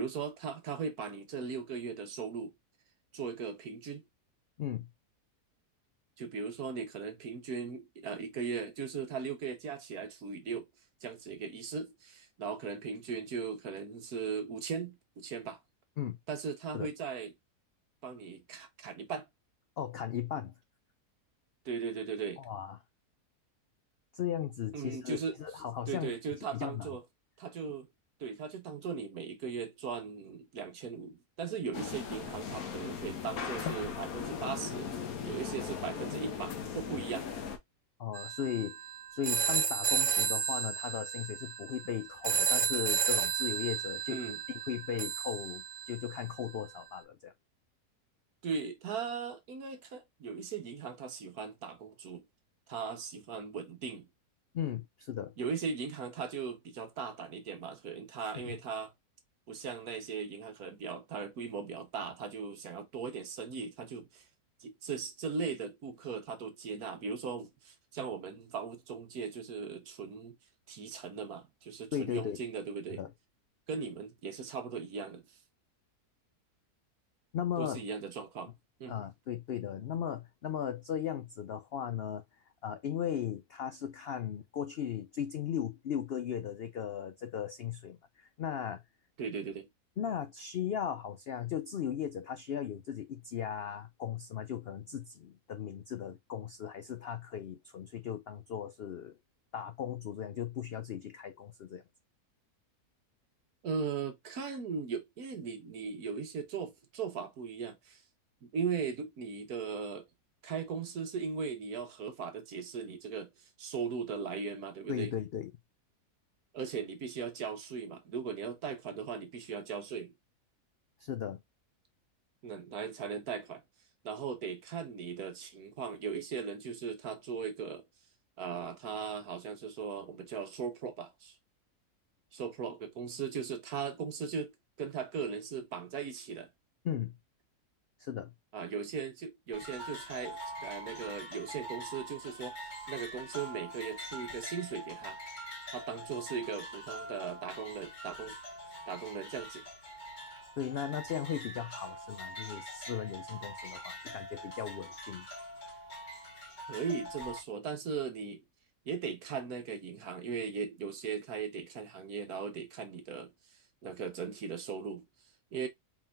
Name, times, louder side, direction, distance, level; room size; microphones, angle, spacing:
voice 1, 0.0-2.5 3.1-4.0 6.2-10.7 11.0-15.6 16.3-17.3 18.0-19.2 21.6-22.4 24.7-25.4 25.9-27.0 27.4-27.9 28.2-34.9 35.2-37.3 44.1-44.4 48.4-52.2 52.7-54.1 55.4-58.9 59.5-64.2 64.6-70.3 70.7-73.0 73.7-75.2 77.6-78.5 78.8-79.0 89.2-89.7 103.6-108.0 108.4-110.1 110.4-113.3 113.6-115.1 116.5-120.1 122.4-123.6 124.0-127.8 128.4-131.3 132.3-134.5 134.8-136.5 138.5-145.2 145.7-148.4 148.9-149.6 156.7-158.4 158.9-163.3 163.8-165.0 165.5-165.7, right 6 dB, 70° right, 1.6 m, -38 dB
voice 2, 4.6-4.9 16.0-16.2 16.7-16.9 19.8-20.5 22.4-22.8 24.1-26.1 26.5-26.9 38.0-38.8 39.1-44.2 44.5-47.3 54.5-55.3 58.5-58.6 71.9-72.4 72.9-73.1 77.3-77.8 78.9-82.2 82.6-88.8 90.0-99.2 99.5-101.8 114.9-115.5 121.0-121.4 136.8-137.2 138.0-138.3 150.6-155.3, left 9 dB, 90° left, 0.5 m, -37 dB
sound 1, 31.7-37.6, left 7 dB, 65° left, 1.4 m, -38 dB
sound 2, 38.1-46.2, right 7 dB, 50° right, 1.5 m, -32 dB
sound 3, 139.5-157.4, equal, 30° left, 1.5 m, -44 dB
4.8 x 3.7 x 2.5 m
omnidirectional pair, 1.7 m